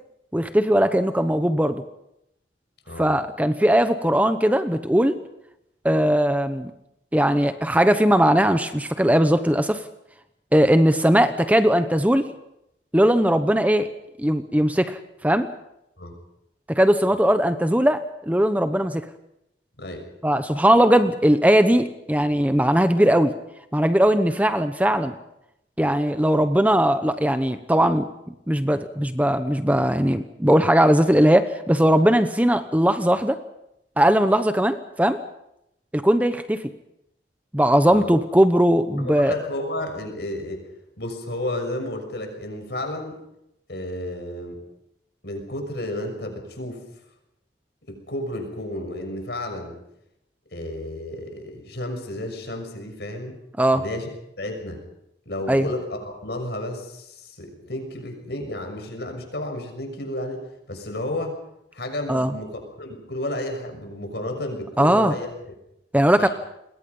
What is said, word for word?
ويختفي ولا كانه كان موجود برضه. فكان في ايه في القران كده بتقول يعني حاجه فيما معناها، مش مش فاكر الايه بالظبط للاسف، ان السماء تكاد ان تزول لولا ان ربنا ايه يمسكها، فاهم؟ تكاد السماوات والارض ان تزولا لولا ان ربنا مسكها. ايوه. فسبحان الله بجد الايه دي يعني معناها كبير قوي، معناها كبير قوي ان فعلا فعلا يعني لو ربنا يعني طبعا مش ب مش ب مش ب يعني بقول حاجه على ذات الالهيه، بس لو ربنا نسينا لحظه واحده اقل من لحظه كمان، فاهم؟ الكون ده يختفي بعظمته بكبره ب... هو بص هو زي ما قلت لك يعني فعلا من كتر ما انت بتشوف الكبر الكون، وان فعلا شمس زي الشمس دي، فاهم؟ اه اللي هي بتاعتنا لو ايوه قطعنا لها بس اتنين كيلو اتنين يعني مش لا مش طبعا مش اتنين كيلو يعني، بس اللي هو حاجه اه مقارنه بالكل ولا اي حاجه، مقارنه بالكل ولا اه اي حاجه يعني اقول لك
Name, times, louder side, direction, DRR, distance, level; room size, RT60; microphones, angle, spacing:
voice 1, 0.3-1.8 3.0-5.2 5.8-6.7 7.1-9.8 10.5-12.3 12.9-13.9 14.2-15.5 16.7-19.1 20.2-23.3 23.7-25.1 25.8-33.4 34.0-35.2 35.9-36.7 37.5-39.3 53.6-53.8 55.5-55.7 62.1-62.3 64.8-65.1 65.9-66.3, equal, 10° right, 9 dB, 0.9 m, -19 dB
voice 2, 39.0-40.6 41.0-43.2 43.7-44.6 45.2-46.8 47.9-49.8 50.5-53.3 53.7-54.1 54.4-54.8 55.2-61.4 61.7-65.3 66.2-66.3, left 1 dB, 70° left, 4 dB, 6.4 m, -32 dB
28.5 x 21.5 x 5.5 m, 0.83 s
head